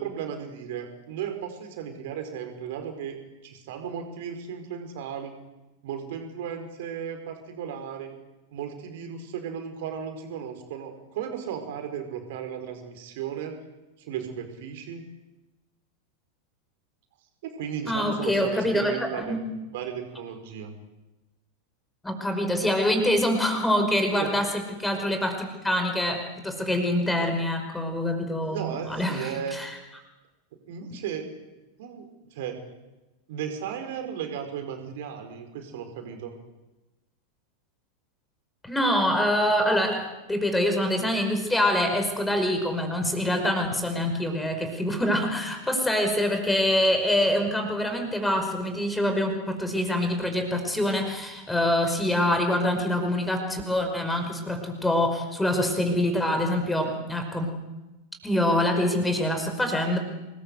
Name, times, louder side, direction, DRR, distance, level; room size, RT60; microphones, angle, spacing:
voice 1, 0.0-3.2 3.4-5.3 5.8-8.1 8.5-13.6 14.0-15.0 17.4-20.8 24.2-24.3 28.4-29.6 30.7-31.3 31.8-32.6 33.3-36.3, right 8 dB, 55° right, 6 dB, 4.8 m, -35 dB
voice 2, 17.9-19.4 22.0-29.8 38.6-57.5 58.2-60.0, left 1 dB, 5° left, 6 dB, 5.3 m, -25 dB
27.5 x 21.0 x 8.1 m, 1.1 s
figure-of-eight pair, 90°, 0 cm